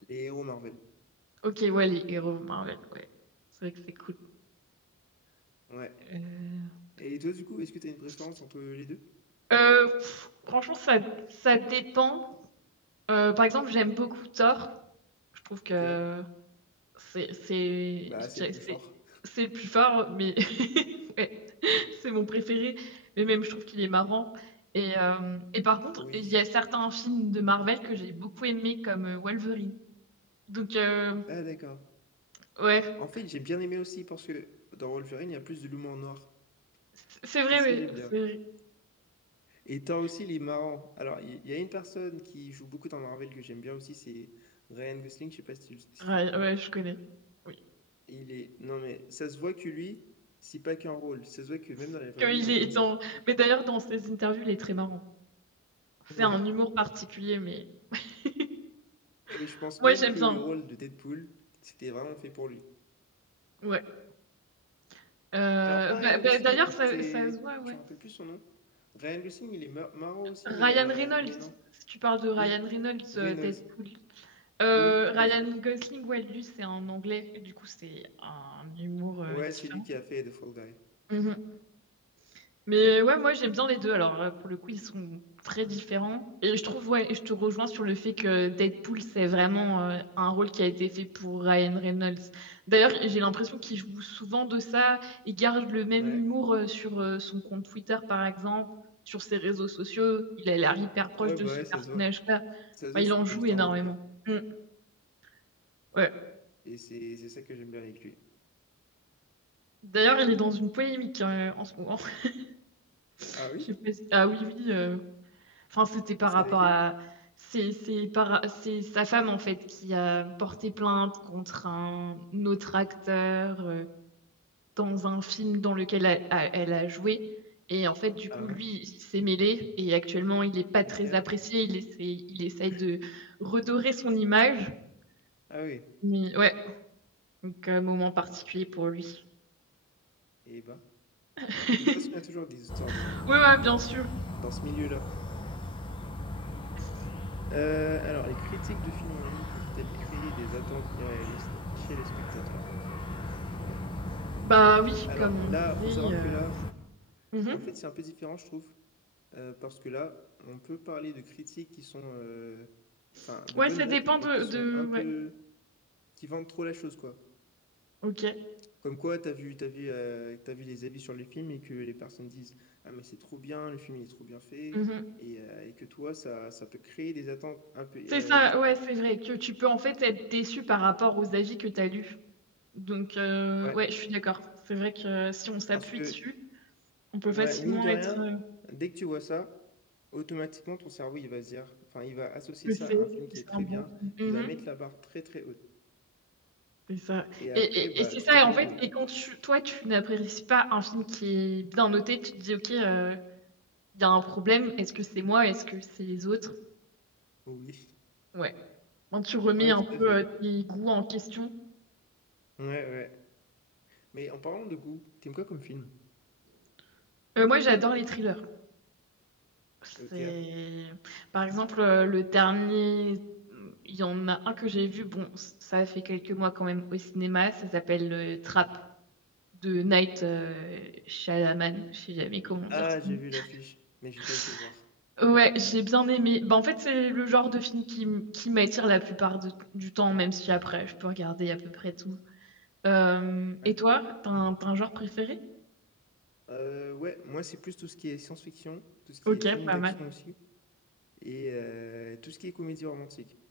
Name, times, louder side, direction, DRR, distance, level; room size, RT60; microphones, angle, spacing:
voice 1, 0.1-0.8 5.7-5.9 7.0-9.0 15.8-16.0 18.0-19.2 26.0-26.3 31.3-31.8 33.0-36.2 37.5-38.1 39.7-46.5 48.1-50.0 50.4-52.9 56.1-56.4 59.3-61.3 61.6-62.6 65.6-66.6 66.9-67.4 67.6-68.4 68.9-71.5 72.4-72.5 73.1-73.6 74.7-75.3 79.3-80.8 95.9-96.2 101.1-102.1 102.8-104.0 106.6-108.2 113.4-113.7 116.4-116.7 128.3-128.6 130.8-131.2 132.7-132.8 135.5-135.8 140.5-140.8 141.9-143.4 143.6-143.8 144.4-145.1 146.8-146.9 147.5-151.5 151.7-152.6 155.1-156.6 157.5-158.7 159.3-162.7 163.2-165.3 166.2-167.2 168.8-174.8 175.2-178.5 183.6-183.8 185.7-186.1 187.3-188.3 188.7-189.5 190.1-193.9 194.2-195.6 197.4-198.2 198.4-198.8 207.5-207.9 209.6-210.2 212.6-213.1 214.1-215.9 220.0-220.4 232.7-233.7 234.0-234.8 243.6-243.7 246.5-250.3 251.2-253.3, left 2 dB, 40° left, 13 dB, 1.1 m, -38 dB
voice 2, 1.4-2.8 3.6-3.7 4.0-4.1 6.1-6.7 9.5-11.1 11.4-12.2 13.1-14.7 15.5-16.2 17.1-18.1 18.4-18.5 19.2-20.9 21.2-21.3 21.6-24.5 24.7-29.8 30.5-31.2 32.6-32.9 37.2-37.8 38.1-38.4 46.0-47.0 47.5-47.6 52.2-55.0 56.2-57.6 57.9-58.2 59.3-59.4 59.8-60.4 63.6-63.8 65.3-67.8 70.5-71.3 71.9-73.5 74.6-79.4 79.7-79.8 81.1-81.4 82.7-85.2 85.4-98.7 99.1-101.5 101.9-102.4 102.9-104.0 104.3-104.4 105.9-106.1 109.8-112.4 113.2-113.4 113.9-115.0 115.7-116.9 117.5-123.9 124.8-127.2 127.7-134.7 136.0-136.6 137.4-139.2 141.4-142.0 142.9-144.1 154.4-156.5 157.3-157.6 163.2-163.3 163.6-165.0 168.0-168.3 174.7-175.0 178.1-182.1 182.7-184.4 184.7-186.3 187.2-188.4 192.7-193.0 193.5-194.5 196.9-203.2 204.0-206.5 208.3-208.5 209.1-211.5 217.4-218.4 219.8-223.2 223.5-228.7 229.6-232.7 233.1-233.4 234.2-234.7 235.2-242.2 242.8-245.4 249.3-250.0, right 2 dB, 60° right, 11 dB, 1.7 m, -27 dB
sound 1, 142.7-156.7, left 1 dB, 25° left, 1.4 m, -36 dB
22.5 x 21.5 x 8.4 m, 0.70 s
head